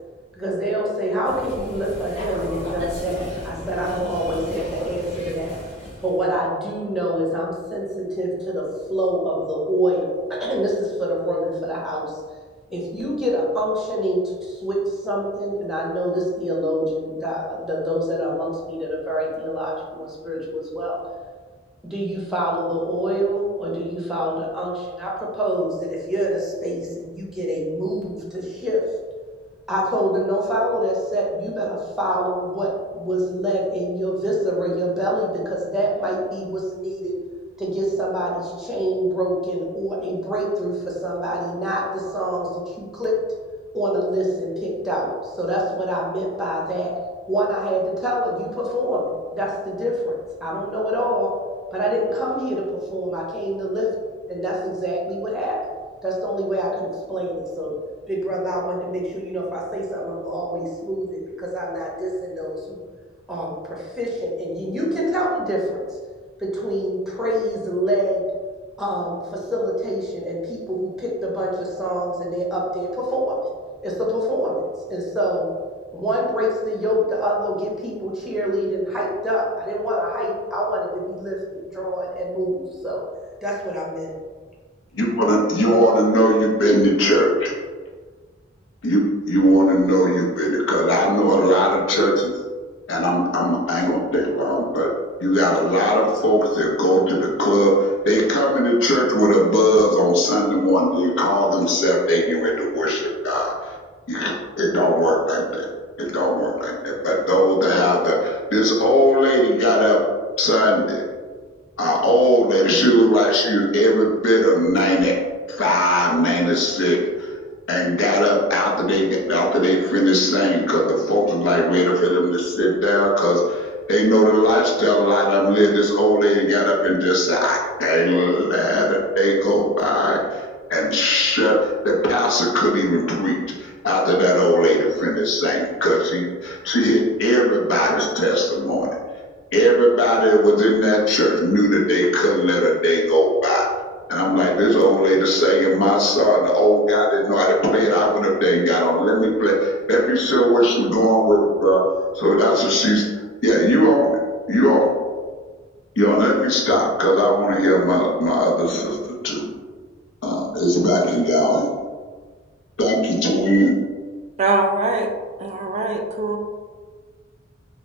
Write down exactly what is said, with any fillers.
Because they'll say, how can you live for him and you're just that? I said, I don't always have the answer to that. But what I do know is I'm sensitive to the flow of the oil. And this is for the room and for the house. If you get an unctioning to switch something, and I know this theologian, God, the, those that are amongst me that are very theological and spiritual as well, do you follow the oil or do you follow the unction? I propose that if you're in a space and you get a move to shift, I told them, don't follow that set. You better follow what was led in your viscera, your belly, because that might be what's needed to get somebody's chain broken or a breakthrough for somebody, not the songs that you clicked on a list and picked out. So that's what I meant by that. One, I had to tell her, you perform. That's the difference. I don't know it all, but I didn't come here to perform. I came to lift, and that's exactly what happened. That's the only way I can explain it. So, big brother, I wanted to make sure, you know, if I say something, I'm always smooth it because I'm not dissing those who are proficient. And you can tell the difference between praise-led um, facilitation and people who picked a bunch of songs and they're up there performing. It's a performance. And so, one breaks the yoke, the other will get people cheerleading, hyped up. I didn't want to hype, I wanted to be lifted, drawn, and moved. So, that's what I meant. You wanna, you wanna know you've been to church. You you wanna know you've been to, because I know a lot of churches, and I'm I'm I ain't gonna take long, but you got a lot of folks that go to the club. They come into church with a buzz on Sunday morning. They call themselves they get ready to worship God. It don't work like that. It don't work like that. But those that have the, this old lady got up Sunday. Our old lady, she was like she was every bit of ninety-five, ninety-six, and got up after they after they finished singing, because the folks was like waiting for them to sit down, because they know the lifestyle a lot of them live. This old lady got up and just said, I can't let a day go by, and shut. The pastor couldn't even preach after that old lady finished singing, because she, she hit everybody's testimony. Everybody that was in that church knew that they couldn't let a day go by. And I'm like, this old lady singing my song, the old guy didn't know how to play it. I went up there and got on, let me play, let me show what she's going with, bro. So that's what she's, yeah, you on it, you on it. You know, let me stop, because I want to hear my, my other sister too. Uh, it's back in y'all. Thank you, Twin. All right, all right, cool.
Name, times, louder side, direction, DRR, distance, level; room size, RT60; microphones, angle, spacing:
voice 1, 0.3-5.5 6.0-12.2 12.7-21.0 21.8-28.9 29.7-37.1 37.6-43.2 43.7-47.0 47.3-51.4 51.7-53.9 54.3-55.6 56.0-57.7 58.1-62.8 63.3-65.8 66.4-68.2 68.8-73.5 73.8-75.5 75.9-83.0 83.4-84.1, equal, ahead, -5 dB, 0.6 m, -25 dB
sound 1, 1.2-6.2, left 1 dB, 35° left, 0.8 m, -35 dB
voice 2, 84.9-87.5 88.8-92.3 92.9-94.9 95.2-103.8 104.1-105.7 106.0-110.0 110.4-111.0 111.8-115.1 115.5-117.3 117.7-139.0 139.5-143.7 144.1-151.8 152.1-153.0 153.4-154.1 154.5-154.9 156.0-159.0 159.2-159.4 160.2-161.7 162.8-163.7, equal, 85° left, -1 dB, 0.6 m, -18 dB
voice 3, 164.4-165.1 165.4-166.4, right 2 dB, 35° right, 3 dB, 0.3 m, -21 dB
2.7 x 2.1 x 3.1 m, 1.4 s
head